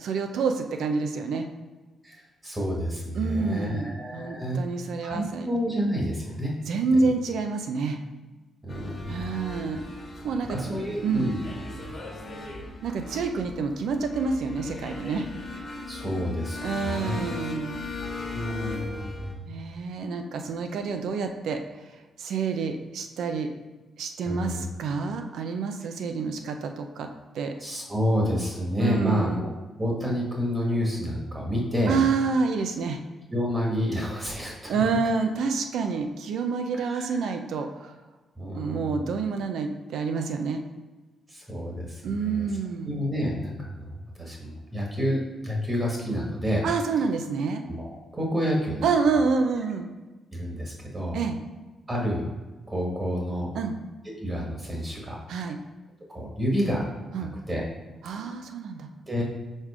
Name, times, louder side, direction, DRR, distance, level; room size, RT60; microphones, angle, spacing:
voice 1, 0.0-1.5 3.1-5.5 6.7-8.0 9.1-9.9 10.2-10.6 11.0-11.3 12.8-15.3 16.6-17.9 19.5-21.9 22.2-23.5 24.0-27.1 27.3-27.5 28.8-29.4 31.9-33.0 34.7-37.9 38.5-40.6 42.0-42.9 46.6-47.6 48.8-49.9 51.1-51.4 53.5-53.8 55.3-55.6 57.1-57.4 58.0-58.9, right 4 dB, 80° right, 5 dB, 0.6 m, -28 dB
voice 2, 2.0-4.6 5.0-6.5 8.6-9.4 10.5-11.4 15.9-17.2 18.3-19.5 24.2-24.7 27.6-29.5 29.8-32.0 33.3-34.8 36.7-37.1 38.4-39.0 41.3-42.5 42.8-46.6 47.7-48.9 50.3-51.2 51.9-52.3 52.7-53.5 54.2-55.2 56.1-56.9 57.5-57.6 59.1-59.2, equal, 25° right, -2 dB, 1.5 m, -29 dB
sound 1, 8.7-19.3, left 3 dB, 50° left, 1.8 m, -38 dB
5.2 x 3.7 x 4.8 m, 1.2 s
cardioid pair, 85°, 0 cm